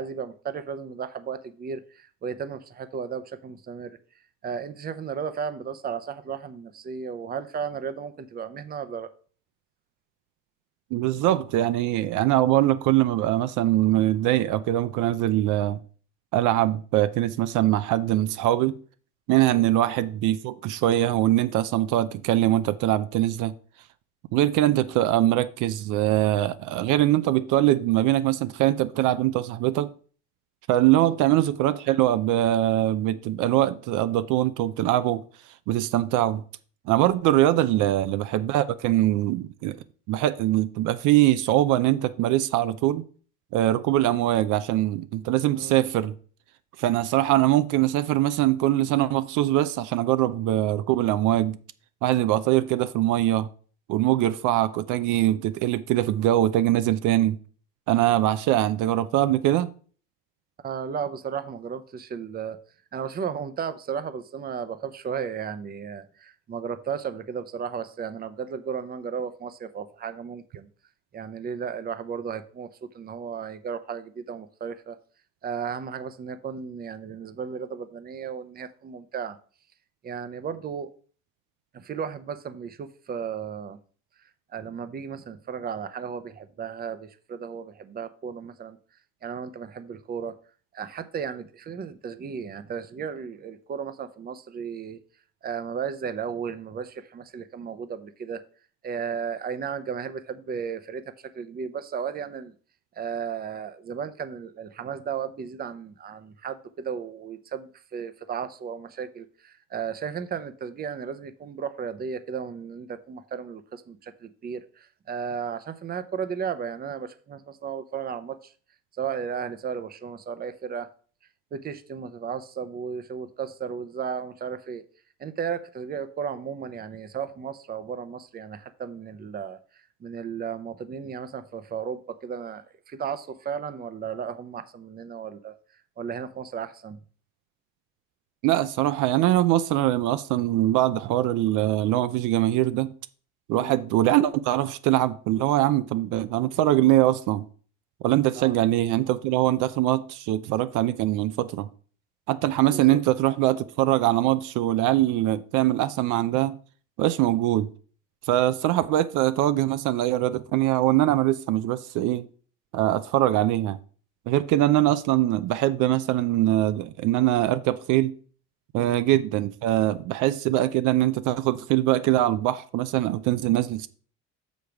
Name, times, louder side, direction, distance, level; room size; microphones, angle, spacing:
voice 1, 0.0-4.0 4.4-9.1 19.6-19.7 30.9-31.1 37.7-37.9 45.5-45.8 60.6-62.6 62.9-70.7 71.1-75.0 75.4-79.4 80.0-80.9 81.7-83.8 84.5-88.8 89.2-90.3 90.7-95.0 95.4-98.4 98.8-102.5 103.0-118.5 118.9-120.9 121.5-124.8 125.2-135.5 136.0-137.0 143.5-143.8 148.3-148.5 152.6-153.0, right 7 dB, 30° right, 0.7 m, -34 dB
voice 2, 10.9-15.8 16.3-18.8 19.3-23.5 24.3-29.9 30.7-35.2 35.7-36.4 36.9-39.8 40.1-43.0 43.5-46.2 46.8-51.6 52.0-53.5 53.9-57.4 57.9-59.7 138.4-142.9 143.5-147.4 148.0-151.7 152.3-156.6 157.0-157.7 158.3-162.3 162.7-163.8 164.3-168.1 168.7-173.9, right 14 dB, 70° right, 0.6 m, -22 dB
6.4 x 5.2 x 5.8 m
cardioid pair, 120°, 31 cm